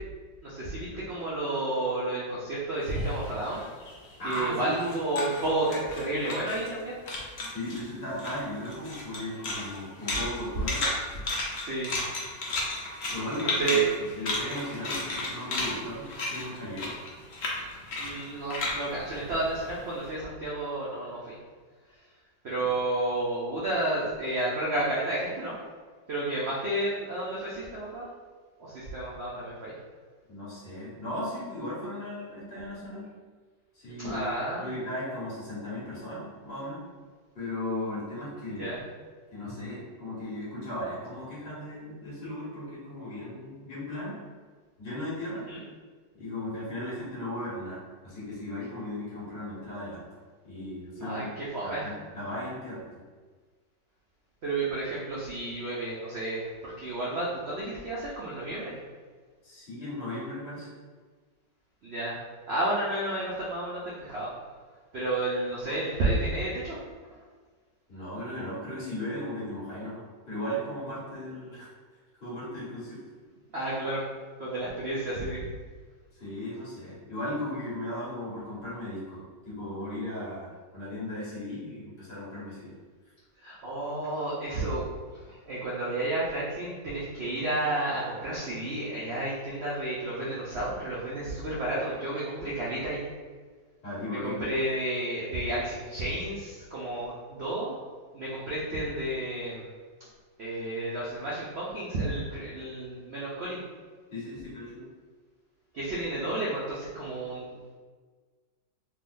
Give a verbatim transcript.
No sé si viste como lo, lo del concierto de System of a Down, que ah, igual sí. Hubo un juego terrible bueno ahí también. Sí, eso está tan, ¿no? Como juego cultural. Sí. No, no cacho, en esta vacaciones cuando fui a Santiago no, no fui. Pero, puta, eh, alberga careta de gente, ¿no? Creo que más que a donde fue System of a Down, o System of a Down también fue ahí. No sé, no, sí, pues igual fueron al Estadio Nacional. Sí, ah. Creo que caen como sesenta mil personas, más o menos. Pero el tema es que, yeah. que no sé, como que he escuchado varias como quejas de, de ese lugar porque es como bien, bien plano, lleno de tierra, uh-huh. Y como que al final la gente no puede ver nada. Así que si vais como que tenéis que comprar una entrada adelante. Y encima ay, qué fome. La, la vais en quedarte. Pero por ejemplo si llueve, no sé, porque igual va, ¿dónde dijiste que iba a ser? ¿Como en noviembre? Sí, en noviembre parece. Ya. Ah, bueno, no, no, va a estar más o menos despejado. Pero, el, no sé, ¿el estadio tiene techo? No, creo que no. Creo que si llueve como que te mojáis nomás. Pero igual es como parte del, como parte del concierto. Ah, claro. Donde la experiencia, sí. Sí, no sé. Igual como que me ha dado como por comprarme discos. Tipo, por ir a una tienda de C D y empezar a comprarme C D. Oh, eso. Eh, cuando vayas a Franklin tienes que ir a, a comprar C D. Allá hay tiendas de que los venden usados, pero los venden súper baratos. Yo me compré caleta ahí. Ah, me compré de, de Alice in Chains como dos. Me compré este el de eh, los Smashing Pumpkins, el, el Melancholy. Sí, sí, sí, cacho. Que ese viene doble, pues entonces como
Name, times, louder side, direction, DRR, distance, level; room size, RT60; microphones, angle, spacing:
voice 1, 0.4-3.6 4.2-7.0 11.6-11.9 13.0-13.1 13.6-13.9 18.0-21.3 22.4-25.6 26.1-28.1 28.6-29.7 34.0-34.6 38.5-38.8 45.5-45.6 51.0-51.8 54.4-58.7 61.8-62.2 62.5-64.3 64.9-66.8 73.5-74.0 74.4-75.4 83.4-84.9 85.1-93.0 94.2-97.8 98.1-99.7 100.4-103.6 105.7-107.6, right 2 dB, 80° right, -7 dB, 0.5 m, -31 dB
sound 1, 2.9-6.8 7.1-7.8 8.2-20.0, left 2 dB, 65° left, 0.6 m, -34 dB
voice 2, 4.2-4.7 7.5-10.9 13.1-13.8 14.1-17.0 22.6-22.7 30.3-33.1 33.7-34.2 34.6-36.8 37.3-38.7 39.3-44.2 44.8-45.5 46.1-50.0 50.4-51.3 51.6-52.9 59.4-60.7 65.6-65.8 67.9-71.7 72.2-73.0 76.1-82.7 93.8-94.4 104.1-104.9, left 1 dB, 35° left, -8 dB, 1.5 m, -36 dB
3.5 x 2.9 x 2.5 m, 1.5 s
omnidirectional pair, 1.9 m